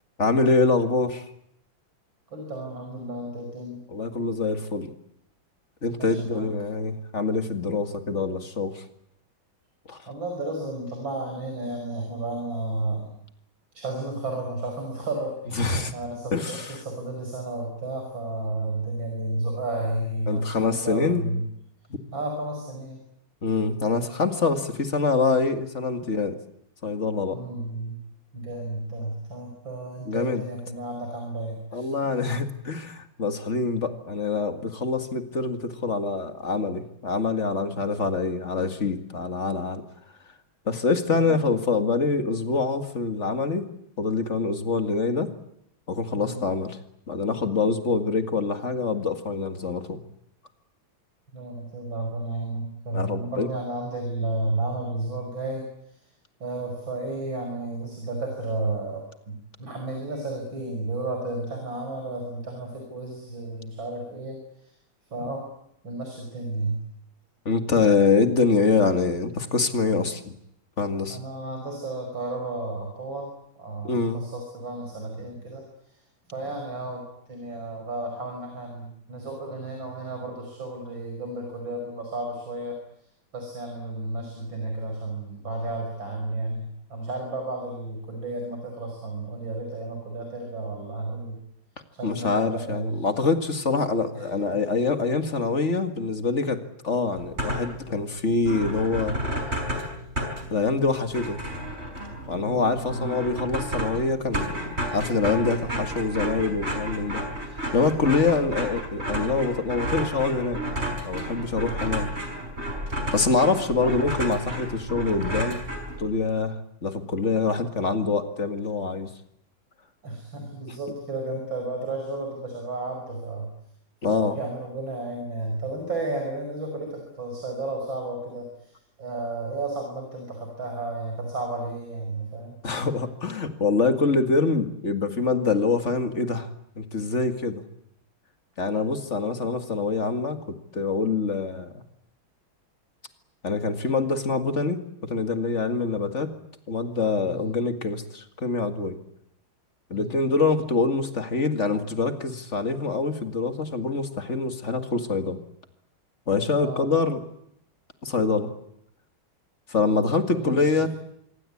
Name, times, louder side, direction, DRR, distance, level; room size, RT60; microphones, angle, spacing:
voice 1, 0.2-1.2 3.9-4.9 5.8-8.8 9.9-10.0 15.6-15.9 16.3-16.7 20.3-21.2 23.4-26.4 26.8-27.4 30.1-30.4 31.7-39.8 40.7-43.6 44.0-45.3 45.9-46.8 47.1-50.0 52.9-53.5 67.5-70.3 70.8-71.2 73.8-74.2 92.0-99.2 100.5-101.4 102.3-104.6 104.9-107.2 107.7-110.6 111.0-112.1 113.1-115.6 116.0-119.1 120.7-120.8 124.0-124.4 132.6-136.5 136.8-137.6 138.6-140.4 140.7-141.8 143.4-146.3 146.7-149.0 149.9-155.4 156.3-157.2 158.0-158.5 159.7-160.9, left 4 dB, 35° left, 7 dB, 2.2 m, -25 dB
voice 2, 2.3-3.8 6.0-6.5 10.1-13.1 13.7-15.6 15.9-21.4 22.1-23.0 27.3-28.0 28.3-31.9 41.2-41.4 46.2-46.4 51.3-55.6 56.4-64.7 65.1-65.4 65.8-66.8 71.1-75.6 76.3-82.8 83.3-91.4 91.9-93.0 94.1-94.6 102.4-103.0 111.8-111.9 113.4-113.9 120.0-123.5 124.1-128.7 129.0-132.5 147.3-147.5 149.9-150.1 156.6-156.8 160.3-160.7, right 2 dB, 65° right, 2 dB, 6.3 m, -32 dB
sound 1, 97.2-97.9 98.2-98.3 98.5-116.3, equal, 30° right, 5.4 m, -32 dB
25.5 x 24.0 x 8.6 m, 0.74 s
omnidirectional pair, 2.3 m